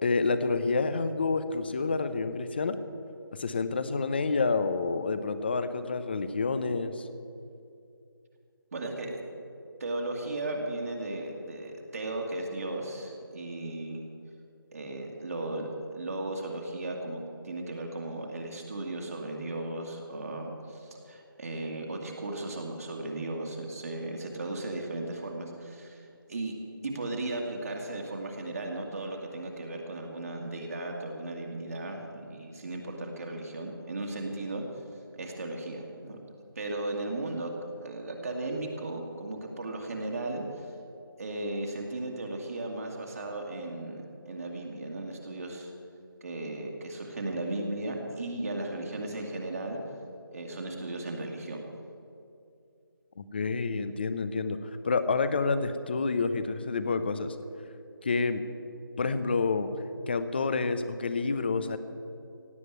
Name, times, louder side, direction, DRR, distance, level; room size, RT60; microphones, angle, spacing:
voice 1, 0.0-2.8 3.3-7.1 53.2-57.4 58.0-58.4 59.0-59.7 60.1-61.8, left 4 dB, 25° left, 12 dB, 0.7 m, -28 dB
voice 2, 8.7-9.2 9.8-14.0 14.7-15.7 15.9-26.0 26.3-26.5 26.8-34.6 35.1-36.2 36.6-37.5 37.8-40.7 41.2-45.7 46.2-49.8 50.3-51.6, right 2 dB, 40° right, 0 dB, 2.0 m, -36 dB
17.0 x 7.9 x 9.3 m, 2.6 s
figure-of-eight pair, 165°, 12 cm